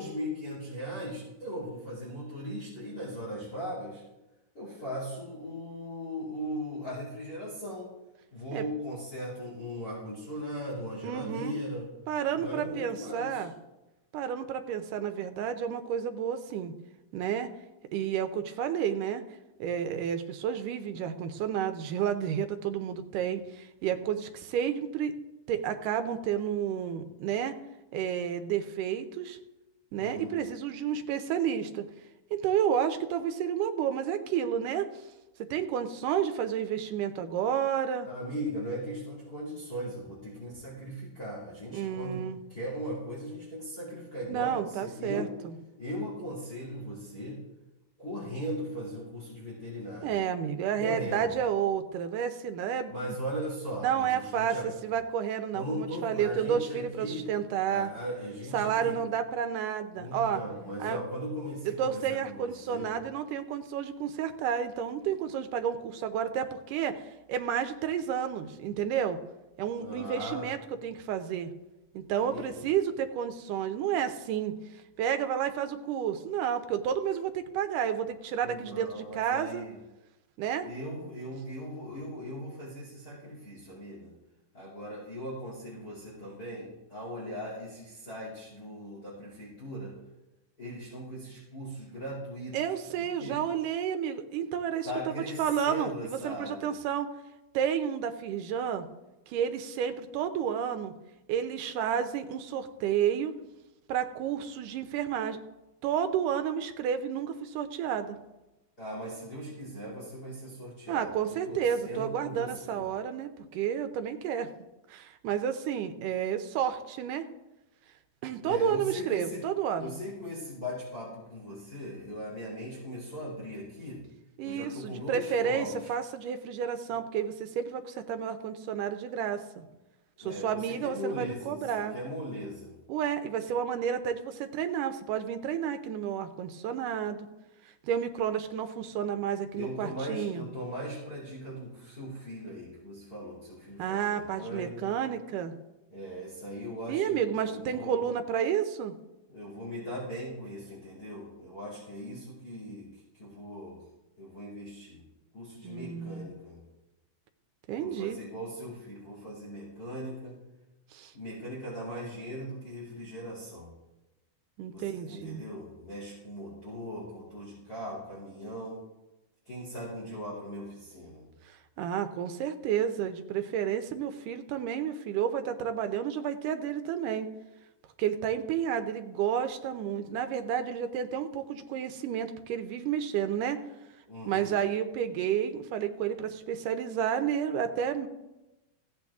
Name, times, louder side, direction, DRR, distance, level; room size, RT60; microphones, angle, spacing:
voice 1, 0.0-4.0 4.5-7.9 8.3-11.9 12.3-13.5 30.0-30.4 38.0-45.3 45.8-47.4 48.0-50.2 50.8-51.3 52.9-54.7 55.5-57.3 57.6-59.0 59.9-62.9 69.7-70.5 72.1-72.6 78.4-79.8 80.6-84.1 84.5-90.0 90.6-93.4 94.8-96.8 108.8-112.9 118.4-119.4 119.8-124.0 124.4-125.9 126.9-127.0 130.2-132.8 139.5-144.9 145.9-148.0 149.3-152.9 153.2-153.8 154.2-155.0 155.3-156.6 157.8-160.4 161.1-163.7 164.7-168.8 169.5-171.2 184.1-184.6, equal, 30° left, -6 dB, 3.0 m, -39 dB
voice 2, 11.0-11.6 12.1-13.5 14.1-16.8 17.1-17.5 17.9-19.2 19.6-25.1 25.5-27.5 27.9-29.4 29.9-31.9 32.3-34.9 35.5-38.1 41.7-42.4 44.3-45.3 50.0-52.9 53.8-54.6 54.8-57.9 58.5-60.4 60.8-61.0 61.8-69.2 69.6-71.5 71.9-74.5 75.0-79.6 80.4-80.7 92.5-97.1 97.5-98.9 99.3-100.9 101.3-103.3 103.9-105.4 105.8-108.2 110.9-114.5 114.9-117.2 118.2-120.0 124.4-129.7 130.3-132.0 132.9-137.3 137.8-140.5 143.8-145.5 146.9-148.9 155.6-156.3 157.7-158.2 160.9-161.1 164.6-165.4 171.5-177.3 178.0-183.6 184.3-188.1, right 9 dB, 80° right, 8 dB, 2.3 m, -31 dB
15.0 x 8.5 x 3.6 m, 1.0 s
omnidirectional pair, 3.7 m